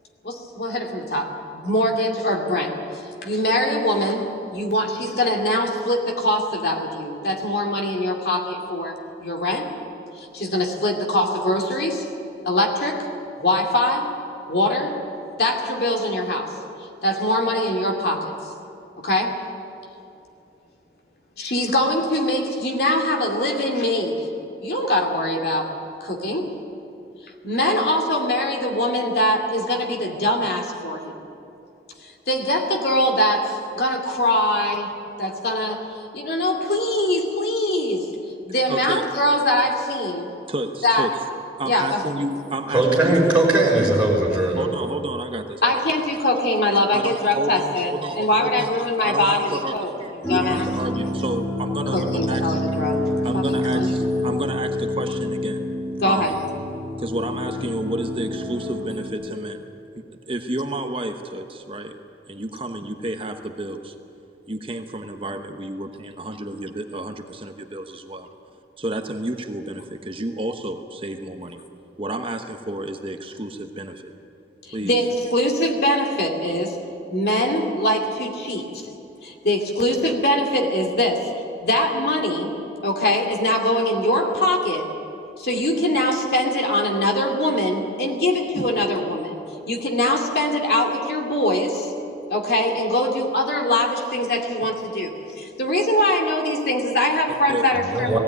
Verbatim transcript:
What's, we'll hit it from the top. Mortgage or rent. You marry a woman, you want, she's gonna now split the cost of that with you. That's more money in your pocket for your rent. She's gonna split the cost of groceries, electric, Wi-Fi, water. That's your bills in your house. That's more money in your pockets, okay? She's going to make, you now have a live-in maid. You don't gotta worry about cooking. Men also marry the woman that is gonna be the dumbass for him. They get the girl that's gonna cry, that's gonna, you know, no, please, please. The okay. amount of girls that I've seen Toots, that, Toots. I'm yeah. asking you, I'm cocaine, cocaine is a hell of a drug. Hold on, hold on, I got this. I can't do cocaine, my love. I get drug hold tested. On, on, and why would I ruin my body with coke? Dumbass. So I'm gonna, I'm gonna ask, I'm gonna ask, I'm gonna ask the question again. Go ahead. Because what I'm asking you, what is the exclusive benefit to men? If you're my wife, Toots, right, and you come and you pay half the bills, you came from an environment where you were paying one hundred of your one hundred percent of your bills as well. So that's a mutual benefit because you also save more money. What I'm asking for is the exclusive benefit. Please. The exclusive benefit is men like to cheat. The exclusive benefit is this. That money, okay, is now going in your pocket. So you can now spend it on another woman and give it to another woman. You can now spend it out with your boys, okay, and go do other lavish things that you want to do. The reason why I know these things is I have friends that are strippers.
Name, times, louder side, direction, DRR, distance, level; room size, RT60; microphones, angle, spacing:
voice 1, 0.2-4.2 4.5-9.7 10.2-12.1 12.4-13.1 13.4-14.1 14.5-15.0 15.4-16.5 17.0-18.3 19.0-19.4 21.4-24.3 24.6-25.7 26.0-26.5 27.4-31.1 32.0-34.9 35.2-35.8 36.1-38.0 38.4-40.3 40.8-41.1 41.6-42.0 45.6-47.9 48.2-49.9 50.2-50.7 51.9-53.0 53.3-53.9 56.0-56.3 74.6-76.8 77.1-78.9 79.2-81.3 81.6-82.5 82.8-84.9 85.4-89.3 89.7-91.9 92.3-98.2, left 1 dB, 60° left, 2 dB, 2.6 m, -22 dB
voice 2, 38.7-39.0 40.5-41.1 41.6-43.2 44.6-46.1 46.9-48.7 49.0-52.6 53.2-55.6 56.0-56.3 57.0-59.6 60.3-61.9 62.3-63.9 64.5-68.3 68.8-71.6 72.0-74.1 74.7-74.9 88.5-88.7 97.3-97.7, right 1 dB, 30° right, 5 dB, 1.0 m, -30 dB
voice 3, 42.7-44.7 97.9-98.2, right 2 dB, 10° right, -5 dB, 5.3 m, -19 dB
sound 1, 50.2-59.1, left 1 dB, 15° left, 2.8 m, -27 dB
19.5 x 16.0 x 9.4 m, 2.8 s
head